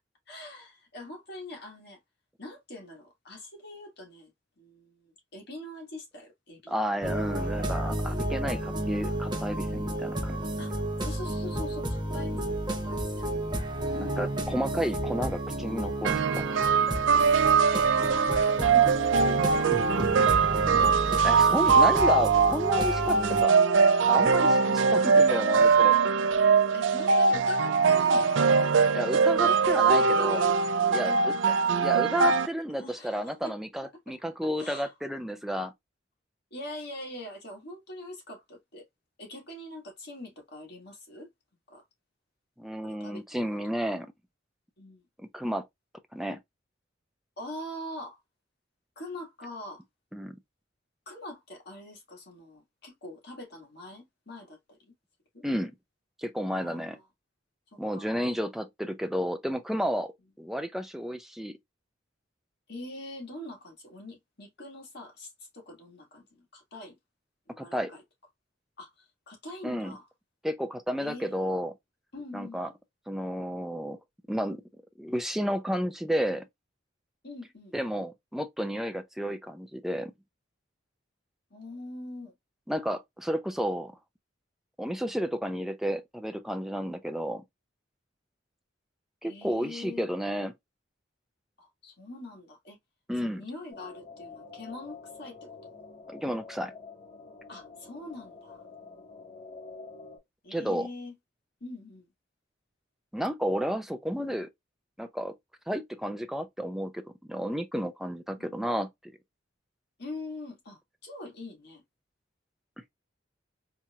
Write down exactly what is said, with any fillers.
や本当にね、あのね、なんて言うんだろう、味で言うとね、うーん、エビの味したよ、エビ。ああ、うん、なんか味気ないかっぱえびせんみたいな感じ。そうそうそうそうそう、かっぱえびせん、かっぱえびせん。なんか細かい粉が口に残るから。え、そん何がそんな美味しかったか、あんまりしか出てんだよな、それ。いや、疑ってはないけど、いや、ういや疑ってるんだとしたらあなたの味覚、味覚を疑ってるんですが。いやいやいや、じゃあ本当に美味しかったって。え、逆になんか珍味とかあります？なんか。うーん、珍味ね。うん、クマとかね。ああ、クマか。うん。クマってあれですか、その結構食べたの前前だったりする？うん、結構前だね。もうじゅうねん以上経ってるけど、でもクマはわりかし美味しい。えー、どんな感じ？おに肉のさ、質とかどんな感じなの？硬い？硬い。あ、硬いんだ。うん、結構硬めだけど、えー、なんか、その、まあ、牛の感じで、うんうん、でも、もっと匂いが強い感じで、なんか、それこそ、お味噌汁とかに入れて食べる感じなんだけど、結構美味しいけどね。えー、あ、そうなんだ。え、うん、匂いがあるっていうのは獣臭いってこと？獣臭い。あ、そうなんだ。けど、えーうんうん、なんか俺はそこまで、なんか臭いって感じかって思うけど、お肉の感じだけどなっていう。うーん、あ、超いいね。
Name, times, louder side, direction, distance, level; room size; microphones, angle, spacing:
voice 1, 0.3-2.0 2.4-4.3 4.6-6.7 10.6-10.7 11.0-12.6 12.8-13.4 18.1-20.2 20.6-20.7 21.5-22.0 26.7-28.4 29.4-30.6 31.0-31.4 32.8-33.5 34.6-34.9 36.5-38.9 39.2-41.3 41.7-41.8 42.8-43.6 44.8-45.1 47.4-48.2 48.9-49.8 51.0-54.8 55.3-55.4 56.6-57.0 57.9-58.1 62.7-67.0 67.5-68.0 68.8-70.0 71.0-71.5 72.1-72.6 77.2-77.8 81.5-82.3 89.2-90.1 91.6-92.8 93.2-95.5 97.5-98.6 100.4-101.1 101.6-102.1 110.0-111.8, left 1 dB, 55° left, 1.8 m, -43 dB
voice 2, 6.7-10.4 13.9-16.6 20.7-20.9 21.2-23.6 24.1-26.0 28.9-30.4 30.9-35.7 42.6-44.1 45.2-45.7 46.1-46.4 50.1-50.4 55.4-55.7 56.2-57.0 57.8-61.6 67.6-67.9 69.6-69.9 70.4-71.7 72.3-72.7 73.1-74.0 74.3-74.6 75.0-76.5 77.7-80.1 82.7-84.0 84.8-87.4 89.2-90.5 93.1-93.4 96.1-96.7 100.5-100.9 103.1-104.5 105.0-105.3 105.7-107.0 107.3-109.1, equal, ahead, 0.5 m, -32 dB
sound 1, 7.0-23.4, right 1 dB, 25° right, 0.9 m, -31 dB
sound 2, 16.0-32.5, right 5 dB, 75° right, 0.4 m, -22 dB
sound 3, 93.7-100.2, left 4 dB, 40° left, 2.9 m, -47 dB
4.3 x 2.8 x 2.4 m
head